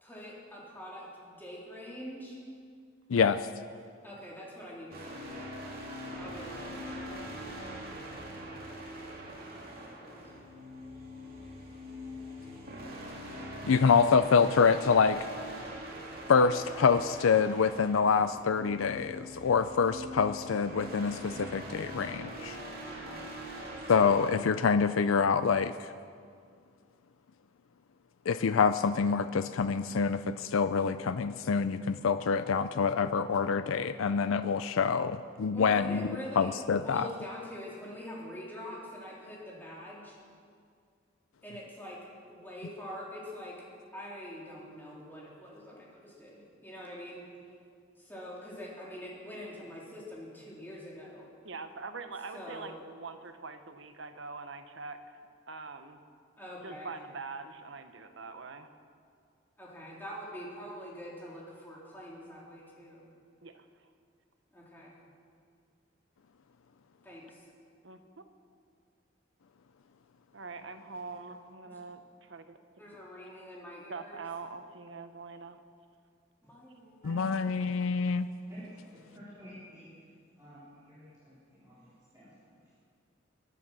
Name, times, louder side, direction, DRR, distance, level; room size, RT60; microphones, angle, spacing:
voice 1, 0.0-2.4 4.0-5.6 6.1-7.2 9.7-10.4 22.8-23.3 35.5-36.5 36.8-40.2 41.4-42.0 42.3-43.6 43.9-47.2 48.0-51.3 52.3-52.7 56.4-56.9 59.6-63.0 64.5-65.0 67.0-67.5 71.6-71.8 72.8-74.3 76.4-77.1, equal, 10° left, -5 dB, 3.4 m, -45 dB
voice 2, 3.1-3.5 13.6-15.3 16.3-22.6 23.9-25.9 28.3-36.1 36.4-37.1 77.0-78.3, left 5 dB, 85° left, 11 dB, 0.5 m, -26 dB
sound 1, 4.9-24.3, equal, 50° right, 3.0 m, -43 dB
voice 3, 51.4-55.0 55.5-56.0 56.6-58.7 63.4-63.6 67.8-68.0 70.3-72.6 73.9-75.6, right 4 dB, 70° right, 8 dB, 1.0 m, -43 dB
voice 4, 77.0-77.5 78.4-82.7, equal, 15° right, -10 dB, 3.8 m, -51 dB
22.5 x 10.0 x 6.2 m, 2.2 s
head